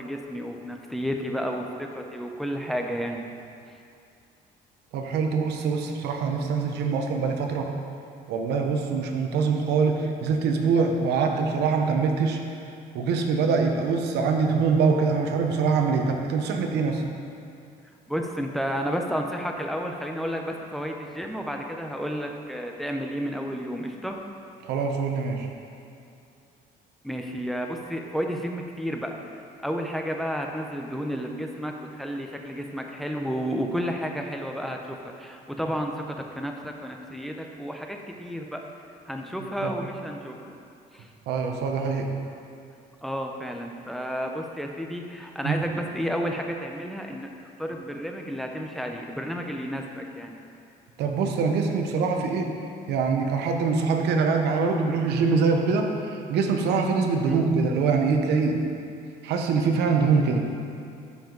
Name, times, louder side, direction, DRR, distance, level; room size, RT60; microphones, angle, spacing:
voice 1, 0.0-3.2 18.1-24.2 27.0-29.2 29.6-38.7 39.1-40.4 40.9-41.1 43.0-47.3 47.6-50.4 57.3-57.5, equal, ahead, 2 dB, 0.7 m, -31 dB
voice 2, 4.9-7.7 8.3-12.4 12.9-17.0 24.6-25.5 39.6-39.7 41.3-42.1 45.4-45.6 51.0-52.5 52.9-58.7 59.2-60.4, right 5 dB, 80° right, 3 dB, 0.9 m, -24 dB
12.5 x 4.8 x 3.9 m, 2.5 s
cardioid pair, 110°, 17 cm